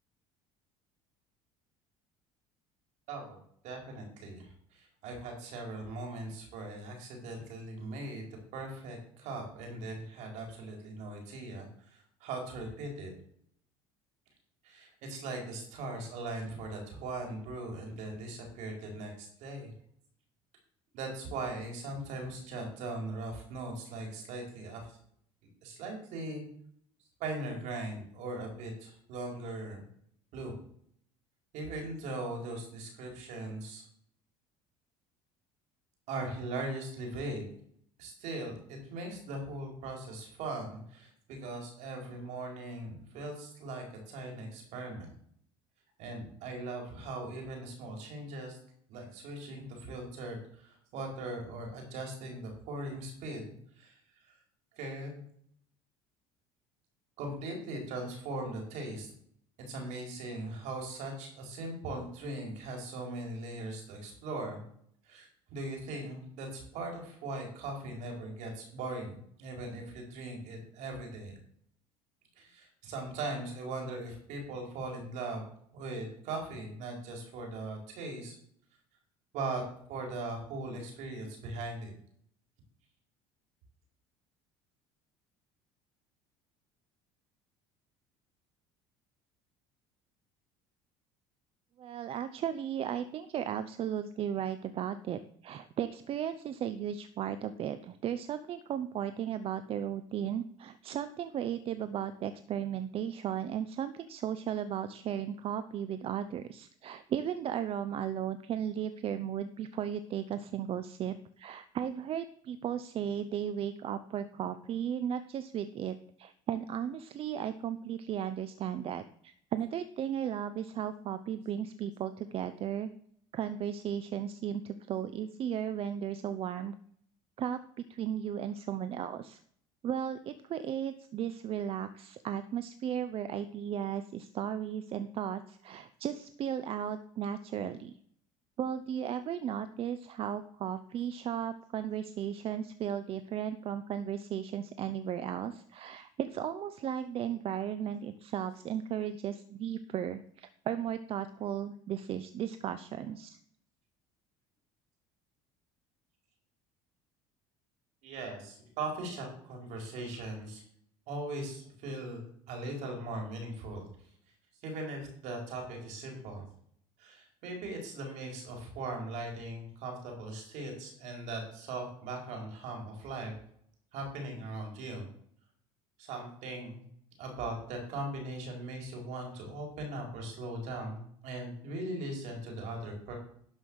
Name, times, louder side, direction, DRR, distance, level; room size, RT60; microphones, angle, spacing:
voice 1, 3.6-8.2 8.5-13.1 14.6-19.7 20.9-25.0 25.6-26.4 27.2-29.8 30.3-30.6 31.5-33.8 36.1-37.5 38.0-45.1 46.0-48.6 48.9-53.4 53.8-54.0 54.7-55.2 57.2-59.1 59.7-64.6 65.1-71.4 72.4-75.4 75.7-78.3 79.3-79.6 79.9-81.9 158.0-160.6 161.1-163.8 164.6-166.4 167.0-173.3 173.9-175.0 176.0-176.9 177.2-183.2, right 2 dB, 70° right, 1 dB, 4.8 m, -39 dB
voice 2, 91.8-122.9 123.3-126.7 127.4-129.4 129.8-138.0 138.6-153.4, right 9 dB, 50° right, 12 dB, 0.7 m, -35 dB
11.5 x 5.5 x 6.5 m, 0.64 s
supercardioid pair, 95°, 13 cm